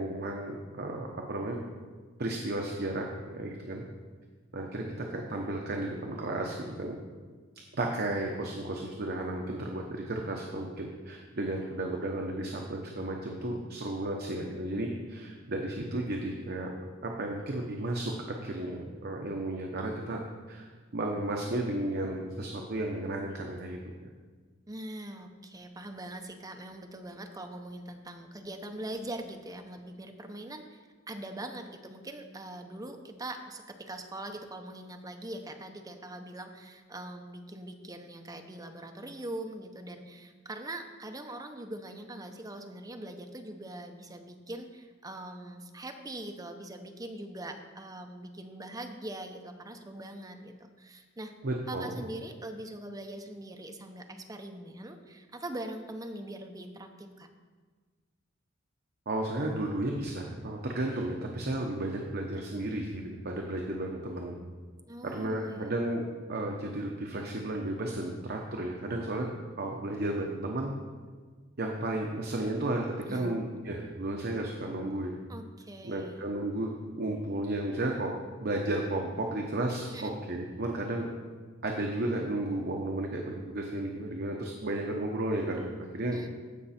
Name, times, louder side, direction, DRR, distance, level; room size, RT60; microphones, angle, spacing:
voice 1, 0.0-1.6 2.2-3.8 4.5-7.0 7.7-16.7 17.0-20.2 20.5-24.1 51.4-52.0 59.1-64.3 65.1-66.0 66.3-69.3 69.6-70.7 71.6-72.9 73.1-75.2 75.8-78.1 78.4-81.1 81.6-86.3, right 1 dB, 55° right, 1 dB, 0.9 m, -33 dB
voice 2, 24.7-51.3 51.7-57.3 64.9-65.8 73.0-73.4 75.3-76.2 79.9-80.2 86.1-86.3, right 1 dB, 20° right, 5 dB, 0.8 m, -42 dB
15.5 x 5.9 x 4.3 m, 1.5 s
head